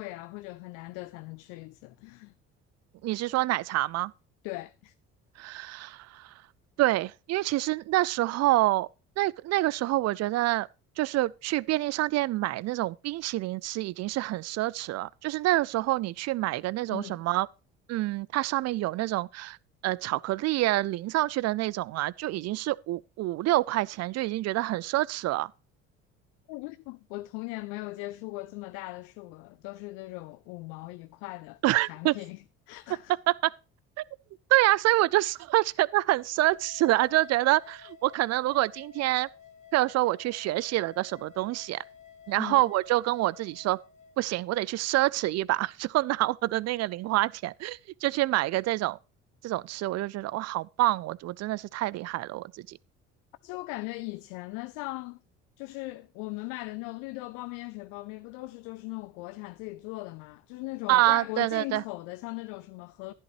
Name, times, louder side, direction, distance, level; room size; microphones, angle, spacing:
voice 1, 0.0-2.3 4.4-4.9 16.9-17.2 26.5-33.1 42.3-42.6 53.4-55.2 55.6-63.1, left 21 dB, 75° left, 0.5 m, -39 dB
voice 2, 3.0-4.1 5.4-6.2 6.8-8.9 9.2-10.7 11.0-17.5 17.9-19.6 19.8-25.5 31.6-32.1 33.3-33.5 34.0-34.1 34.5-39.3 39.7-41.8 42.3-43.8 44.2-49.0 49.4-52.8 60.9-61.8, right 17 dB, 55° right, 0.5 m, -27 dB
sound 1, 36.5-44.2, left 8 dB, 25° left, 1.7 m, -52 dB
11.5 x 10.5 x 3.1 m
supercardioid pair, 70°, 32 cm